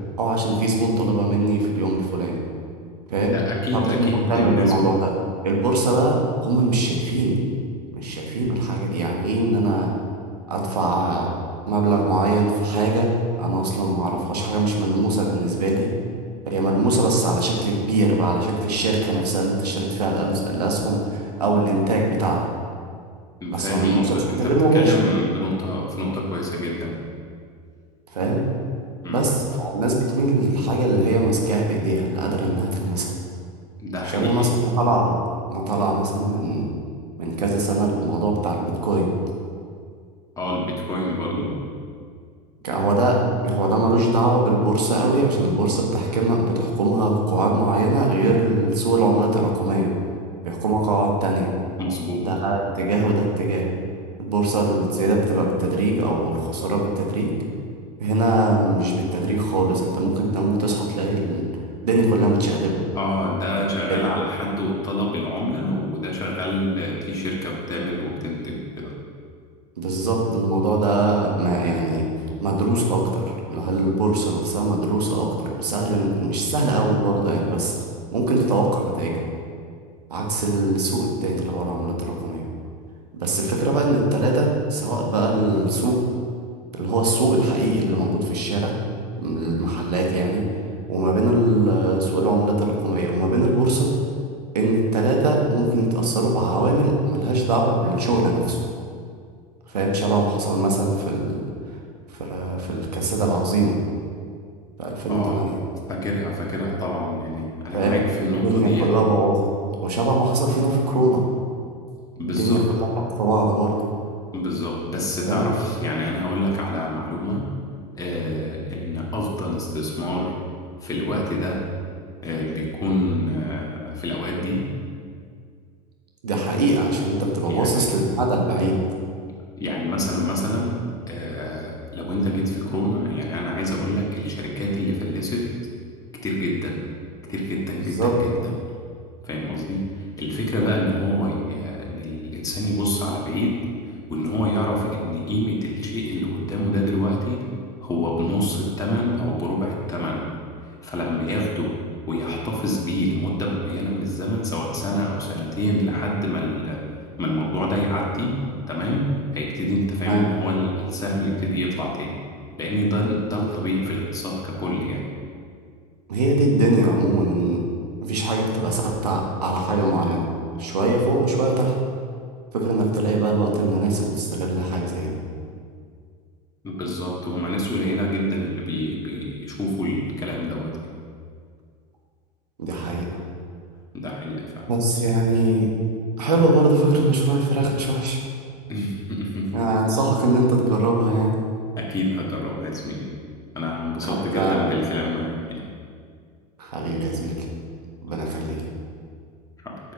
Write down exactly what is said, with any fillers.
Ou acham que isso voltou novamente اليوم الفلاني؟ فاهم؟ لا اكيد طب اكيد مهتم الناس بالموضوع ده. البورصة بقى هم مش شايفين مش شايفين الحاجة دي، يعني ايه ان انا ادفع مبلغ معين في حاجة انا اصلا معرفهاش، حاجة مش ملموسة بالنسبة لي. هي ملموسة بس على شكل كبير بقى، على شكل الشركة نفسها اللي انت اشتريت فيها الأس- الأسهم أو الإنتاج بتاعها، بس فاهمني؟ ملموسة مش انت محتاج بتتكلم موجودة. في نقطة في نقطة كويسة جدا. فاهم؟ مم. بس الناس بتميل للحاجة اللي هي ماسكاها بإيديها، اللي قادرة إنها تلمسها. ده شافوا حقيقي. مثلا طلع طلع مثلا من من كذا سنة الموضوع بتاع البيتكوين. اه البيتكوين برضه. ك- هو ده هو ده ملوش دعوة بالبورصة أوي، عشان البورصة بتحكمها بتحكمها بقواعد معينة غير سوق العملات الرقمية، بيحكمها قواعد تانية. ده مظبوط. اتجاه وده اتجاه. البورصة الزيادة بتبقى بالتدريج أو الخسارة بالتدريج، هنا مش بالتدريج خالص. انت ممكن تنام تصحى تلاقي الدنيا كلها متشقلبة. اه ده شغال على الع- الحد وطلب العملة، وده شغال في شركة بتعمل وبتنتج وكده. بالظبط الموضوع ده ما يعني مدروس أكتر. البورصة نفسها مدروسة أكتر، سهل مش سهل أوي برضه يعني، بس ممكن تتوقع نتائجها عكس السوق التاني اللي هو العملات الرقمية. بس الفكرة بقى إن التلاتة، سواء بقى السوق اللي هو السوق الحقيقي اللي موجود في الشارع، المحلات يعني، وما بين ال- سوق العملات الرقمية وما بين البورصة، إن التلاتة ممكن يتأثروا بعوامل ملهاش دعوة بالشغل نفسه. فاهم؟ شبه ما حصل مثلا في ال... في, في الكسادة العظيمة في اه ألفين وتمانية. فاكرها فاكرها طبعا، يعني انا معاك فاهم؟ في النقطة الدنيا كلها ديت. باظت، وشبه ما حصل فينا في كورونا، الدنيا بالظبط. كلها كانت في بعض برضه. بالظبط، بس فاهم؟ تعرف يعني انا هقول لك على معلومة، آه ان افضل استثمار في الوقت ده آه بيكون آه في الاوقات دي. دي حقيقة، عشان أنت بتبقى باصص يعني للمدى البعيد. يعني مثلا مثلا آه لو انت جيت في كورونا، يعني انا عايز اقول لك الشركات اللي فلست كتير جدا، كتير جدا جدا بالظبط. جدا. فاهم قصدي؟ الفكرة بقى ان هو ي- ان الانسان يبص على بعيد، وان هو يعرف ان قيمة الشيء اللي قدامه ده دلوقتي هو بنص الثمن او بربع الثمن. فلما ياخده ويحتفظ بيه لمدة معينة من الزمن، سواء سنة او سنتين، لحد ما ال- ما الموضوع ده يعدي تمام، هيبتدي انت فاهم ان هو تمام. السهم يبتدي يطلع تاني. لان ده ده الطبيعي في الاقتصاد ككل يعني. هي دي الدنيا عموما، مفيش حاجة بتبقى ثابتة على حاجة معينة، شوية فوق شوية تحت. فكرة إنك تلاقي بقى الوقت المناسب تستغل حاجة زي دي. بالظبط، هما ناس قليلة جدا اللي بي بيشوفوا الكلام دوت يعني. دي حقيقة. ده حقيقة فعلا. بس يعني حلو برضه فكرة مشروع الفراخ، مش وحشة. يعني أنصحك إن أنت تجربها يعني. أكيد هجربها يا زميلي، أنا انبسطت حتى جدا بالكلام معاك يعني. حبيبي يا زميلي، ربنا يخليك. حبيبي.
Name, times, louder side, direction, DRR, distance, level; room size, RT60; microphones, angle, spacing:
voice 1, 0.2-2.4 3.1-3.3 3.7-5.1 5.4-7.5 7.9-9.9 10.5-11.3 11.7-13.1 13.4-15.9 16.4-22.5 23.5-24.9 28.1-28.4 29.1-33.1 34.0-35.2 35.5-36.7 37.2-39.1 41.3-41.5 42.6-49.9 50.4-51.5 52.2-53.7 54.2-57.3 58.0-61.5 61.8-62.8 63.9-64.0 69.8-72.1 72.4-77.7 78.1-79.2 80.1-82.4 83.1-86.0 86.7-88.8 89.2-90.5 90.9-93.9 94.5-98.6 99.7-101.4 102.1-103.8 104.8-105.6 107.7-108.0 108.3-109.5 109.8-111.2 112.2-113.8 115.3-115.4 126.2-128.8 138.0-138.2 160.0-160.3 166.1-167.6 168.0-170.2 170.6-171.7 172.5-175.1 182.6-183.2 184.7-185.7 186.2-188.2 189.5-191.4 194.0-194.7 196.6-197.3 198.0-198.6, right 2 dB, 70° right, 0 dB, 1.6 m, -21 dB
voice 2, 3.3-4.7 23.4-27.0 29.0-29.2 33.8-34.5 40.4-41.6 51.8-52.3 63.0-68.9 105.1-105.4 105.9-108.9 112.2-112.7 114.3-117.5 117.9-120.4 120.8-121.7 122.2-124.7 127.5-128.1 129.6-135.5 136.2-136.9 137.3-138.6 139.2-143.6 144.1-147.4 147.8-150.3 150.8-151.8 152.1-156.9 157.2-162.2 162.6-165.1 176.6-180.8 183.9-184.7 188.7-189.6 191.8-193.1 193.5-195.7 199.6-199.8, left 1 dB, 15° left, -3 dB, 1.9 m, -26 dB
9.1 x 5.9 x 6.1 m, 2.1 s
figure-of-eight pair, 75°, 21 cm